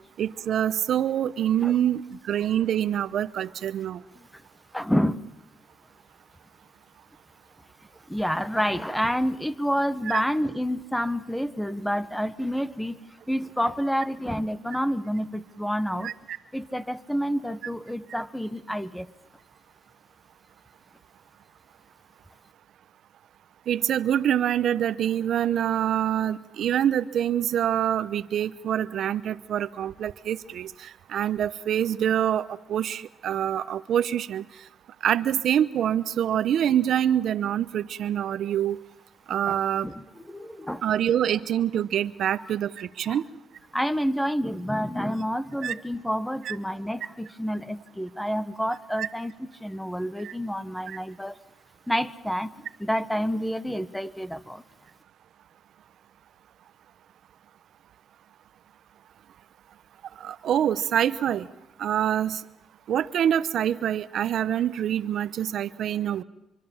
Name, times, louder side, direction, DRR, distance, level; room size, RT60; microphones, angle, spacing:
voice 1, 0.2-4.0 10.1-10.2 16.0-16.4 23.7-34.4 35.0-38.8 39.3-39.9 40.8-43.2 45.6-45.7 46.4-46.6 49.0-49.1 50.2-50.3 50.9-51.0 60.2-61.5 61.8-62.4 62.9-66.2, right 10 dB, 70° right, 14 dB, 0.9 m, -25 dB
voice 2, 4.7-5.2 8.1-13.0 13.3-16.1 16.5-19.1 39.5-39.6 39.8-40.8 43.0-43.2 43.7-51.4 51.9-54.6, equal, 5° left, 13 dB, 1.3 m, -28 dB
24.5 x 24.5 x 7.3 m, 0.89 s
cardioid pair, 90°, 0 cm